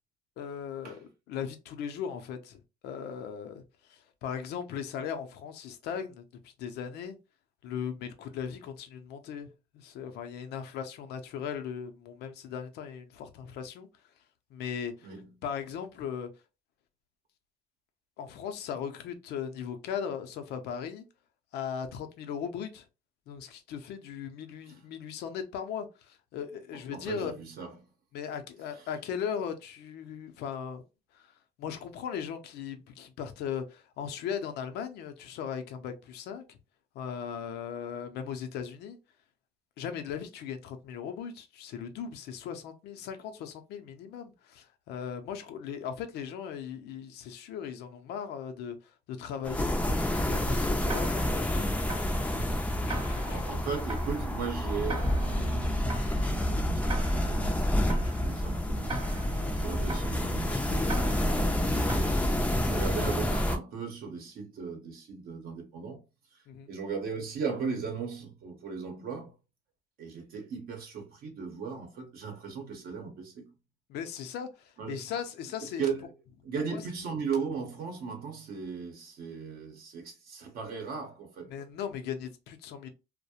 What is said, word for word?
euh, la vie de tous les jours, en fait. Euh, par exemple, les salaires en France, ils stagnent depuis des années, le, mais le coût de la vie continue de monter. C'est- Enfin, il y a une inflation naturelle. euh, Bon, même ces derniers temps, il y a une forte inflation. Mais Oui. par exemple, euh, en France, ça recrute euh, niveau cadre, sauf à Paris, à trente mille euros brut. Donc, ce qui te fait du mille huit mille huit cents net par mois. Euh, je veux Ouais, j'ai dire, vu ça. mais à, à- à quelle heure tu... Enfin, moi, je comprends les gens qui, qui partent euh, en Suède, en Allemagne, tu sors avec un bac plus cinq, euh, même aux États-Unis. Jamais de la vie, tu gagnes trente mille euros brut. C'est le double, c'est soixante mille, cinquante, soixante mille minimum. Euh, moi, je, les, en fait, les gens, ils- ils- c'est sûr, ils en ont marre euh, de, de travailler. En fait, écoute, moi j'ai un peu sur des sites, euh, des sites d'indépendants et Mhm. je regardais aussi un peu les annonces pour, pour les emplois et j'étais hyper surpris de voir, en fait, j'ai l'impression que les salaires ont baissé. Mais c'est ça. Et Ouais. ça, et ça c'est pour, pour Gagner moi. plus de cent mille euros en France, maintenant, c'est, c'est, c'est, ça paraît rare, en fait. Mais non, mais gagner plus de cent mille.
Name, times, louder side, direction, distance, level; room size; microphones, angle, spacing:
voice 1, 0.4-3.6 3.9-7.2 7.6-9.5 9.7-13.9 14.5-15.1 15.4-16.3 18.2-21.0 21.5-22.9 23.3-27.4 28.1-30.8 31.1-31.3 31.6-36.6 36.9-39.0 39.8-51.6 52.9-53.4 66.5-66.7 73.9-75.8 76.7-76.8 81.5-82.9, left 7 dB, 80° left, 0.5 m, -38 dB
voice 2, 26.9-27.8 28.7-28.9 52.8-55.9 56.2-66.0 66.3-69.3 70.0-73.5 74.8-75.0 75.6-76.1 76.4-81.5, right 5 dB, 60° right, 0.7 m, -37 dB
sound 1, 49.4-63.6, left 1 dB, 10° left, 0.4 m, -28 dB
Tick-tock, 50.9-62.7, right 3 dB, 35° right, 0.9 m, -43 dB
2.3 x 2.1 x 2.7 m
cardioid pair, 110°, 17 cm